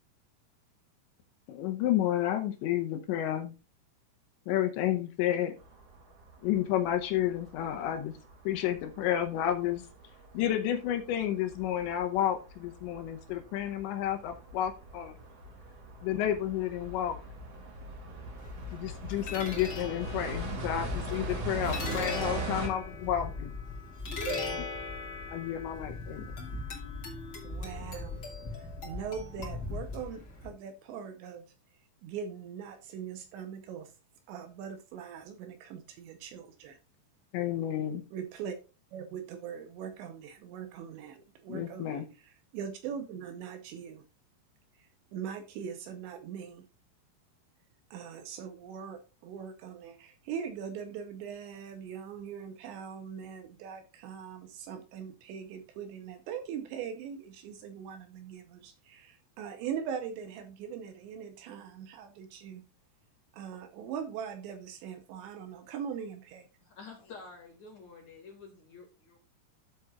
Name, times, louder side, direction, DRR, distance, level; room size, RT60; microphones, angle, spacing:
voice 1, 1.5-3.5 4.5-5.5 6.4-8.1 8.5-9.8 10.3-15.1 16.0-17.2 18.7-23.5 24.5-24.6 25.3-26.3 37.3-38.0 41.5-42.1, left 11 dB, 80° left, 6 dB, 2.8 m, -31 dB
sound 1, 5.6-22.7, right 2 dB, 45° right, 3.2 m, -41 dB
sound 2, 18.4-30.5, left 3 dB, 30° left, 2.4 m, -39 dB
voice 2, 27.4-28.2 28.6-31.5 32.0-33.9 34.3-36.8 38.1-38.6 38.9-42.0 42.5-44.0 44.8-46.7 47.9-62.6 63.3-66.5, right 7 dB, 75° right, 8 dB, 2.7 m, -41 dB
voice 3, 66.6-69.2, left 4 dB, 50° left, 0 dB, 2.3 m, -49 dB
13.5 x 7.6 x 2.4 m, 0.31 s
omnidirectional pair, 6.0 m